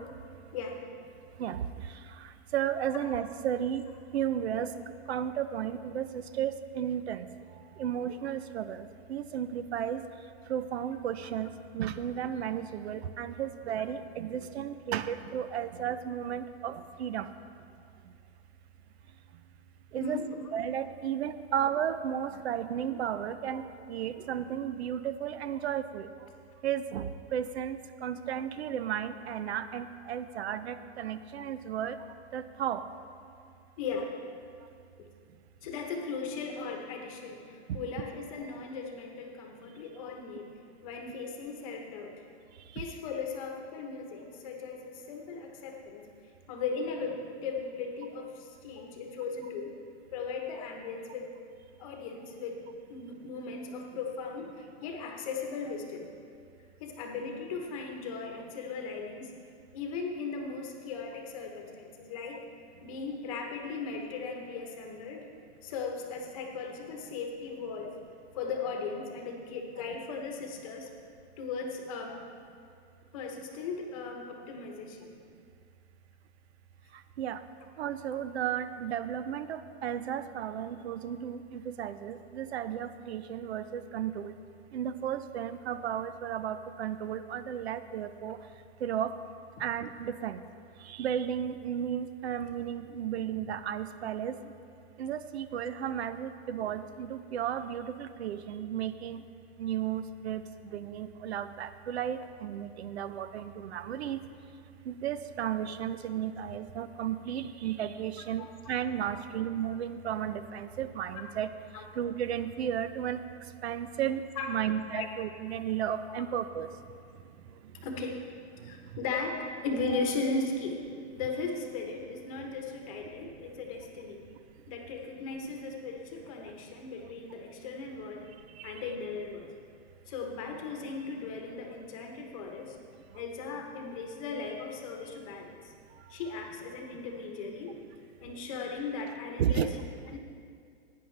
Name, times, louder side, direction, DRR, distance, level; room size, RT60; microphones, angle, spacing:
voice 1, 2.2-3.8 4.1-4.7 5.1-7.3 7.8-10.0 10.5-17.3 19.9-20.2 20.5-26.1 26.6-32.0 32.3-32.8 37.7-37.8 42.7-42.8 77.2-77.4 77.8-84.3 84.7-88.4 88.8-89.2 89.6-90.4 90.8-94.4 95.0-99.2 99.6-104.2 104.9-111.5 112.0-113.2 113.6-114.2 114.5-116.7 118.6-118.7 128.6-128.7 139.4-139.7, right 9 dB, 70° right, 12 dB, 0.6 m, -34 dB
voice 2, 19.9-20.3 33.8-34.1 35.6-40.5 40.8-42.2 42.7-46.1 46.5-49.8 50.1-51.3 51.8-52.6 52.9-56.1 56.8-59.4 59.7-62.4 62.8-65.3 65.6-67.9 68.3-70.9 71.4-72.2 73.1-75.1 108.4-108.5 109.1-109.2 111.7-111.8 114.4-114.6 114.9-115.1 117.8-118.2 118.6-120.8 121.1-124.2 124.7-128.3 128.6-129.5 130.1-132.8 133.1-135.7 136.1-137.8 138.2-139.7 140.1-140.2, left 4 dB, 30° left, 2 dB, 1.1 m, -37 dB
17.0 x 9.5 x 3.3 m, 2.3 s
supercardioid pair, 175°, 34 cm